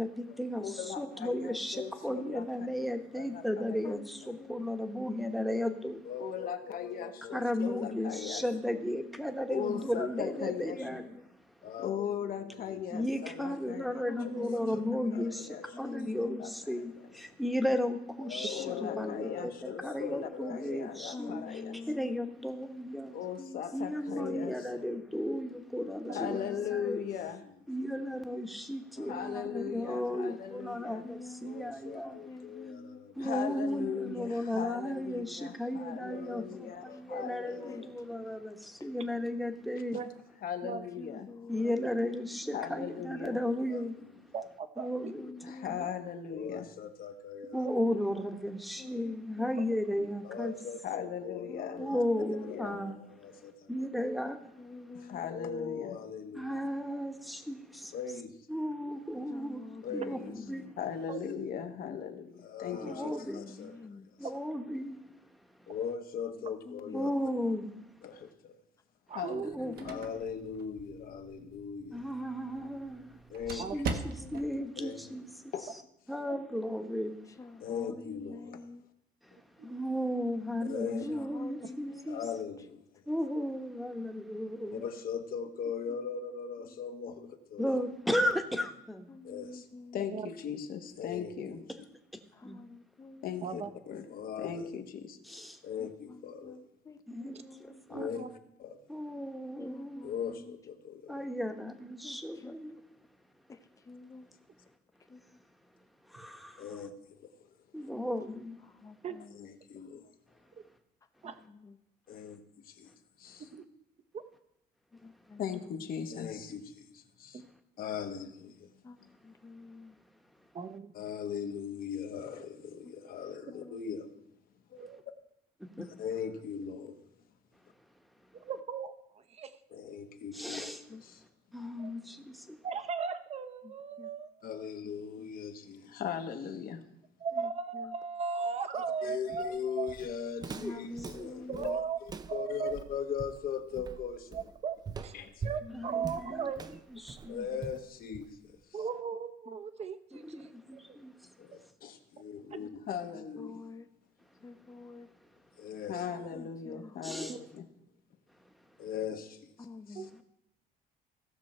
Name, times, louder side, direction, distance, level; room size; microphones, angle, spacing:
voice 1, 0.0-6.0 7.3-11.1 12.9-21.6 21.9-23.2 23.7-27.1 27.7-32.3 33.1-40.0 41.5-44.0 44.8-45.2 45.7-45.9 47.5-50.5 51.8-53.0 53.7-54.4 56.3-57.9 58.5-59.7 59.9-60.7 62.8-63.4 64.2-65.0 66.9-67.7 69.5-70.1 71.9-73.2 73.5-75.5 76.1-77.2 79.2-79.3 79.6-82.2 83.1-84.8 87.6-89.1 92.1-92.6 95.3-95.6 97.1-97.4 97.9-98.1 98.9-100.1 101.1-102.8 106.1-106.6 107.7-108.6 125.8-125.9 130.3-130.8 131.5-132.6 140.6-140.7 141.0-141.3 145.7-146.5 146.9-147.5 150.1-151.1 157.0-157.4, left 1 dB, ahead, 1.1 m, -35 dB
voice 2, 0.6-2.8 3.1-3.4 3.7-3.9 4.2-4.3 6.0-8.5 9.5-10.9 11.6-17.1 18.2-21.9 23.1-24.7 26.1-27.6 29.0-31.1 31.4-38.3 40.4-41.3 42.5-43.4 43.7-43.8 45.4-47.7 48.9-49.1 50.2-53.7 54.9-56.6 57.9-58.3 59.8-60.3 60.8-63.7 65.7-67.1 68.0-68.6 69.1-72.0 73.3-73.8 74.8-75.0 75.5-75.7 77.6-78.6 80.6-81.1 82.1-83.0 84.7-87.6 89.2-89.7 89.9-91.7 93.2-96.6 97.9-98.3 98.6-98.8 100.0-101.3 106.6-107.3 109.3-110.0 112.1-112.9 113.2-113.5 115.4-117.4 117.8-118.7 120.9-124.1 124.7-124.9 125.8-127.0 129.7-130.6 131.0-131.2 134.4-136.8 138.7-144.5 145.1-145.4 147.3-148.6 151.4-153.6 155.6-157.7 158.8-159.5 159.9-160.0, left 7 dB, 60° left, 1.2 m, -39 dB
voice 3, 3.8-4.6 10.3-11.2 14.1-15.3 15.7-16.5 21.1-22.4 23.4-23.6 26.1-27.0 31.0-31.7 32.0-33.0 35.1-35.3 36.0-36.3 37.6-38.5 40.6-42.2 45.2-45.7 48.8-49.6 51.5-52.5 54.6-55.4 59.3-60.7 62.7-64.1 66.7-67.1 69.3-69.5 69.9-70.1 72.6-72.7 74.0-75.0 77.4-78.8 81.1-82.4 87.1-87.2 89.1-90.0 92.3-93.3 95.8-97.8 99.6-100.5 102.0-102.6 103.5-103.6 103.9-104.3 105.1-105.2 107.9-108.4 108.8-109.3 111.2-111.8 115.0-115.6 118.8-120.0 123.5-123.9 130.9-131.0 134.0-134.1 137.4-137.5 137.7-137.9 140.6-141.8 145.6-146.0 149.5-149.6 152.6-152.7 153.4-153.9 154.4-155.1 156.3-157.0 159.6-160.2, left 3 dB, 20° left, 0.6 m, -47 dB
voice 4, 44.3-45.1 61.1-61.2 69.1-69.6 73.6-73.8 76.3-76.4 79.6-79.7 90.1-90.3 93.4-93.7 97.3-97.4 97.9-98.3 109.0-109.2 110.6-110.7 111.2-111.4 113.4-113.6 114.1-114.2 120.5-120.9 124.7-125.0 128.5-129.6 131.8-131.9 132.6-134.7 137.2-139.9 141.5-142.0 142.3-142.8 144.3-146.7 148.7-150.8 157.3-157.4 159.9-160.1, right 6 dB, 40° right, 0.8 m, -37 dB
sound 1, 69.3-74.6, right 4 dB, 65° right, 1.1 m, -42 dB
Walk footsteps, 139.3-148.6, right 5 dB, 25° right, 0.4 m, -44 dB
16.5 x 6.1 x 4.3 m
cardioid pair, 110°, 17 cm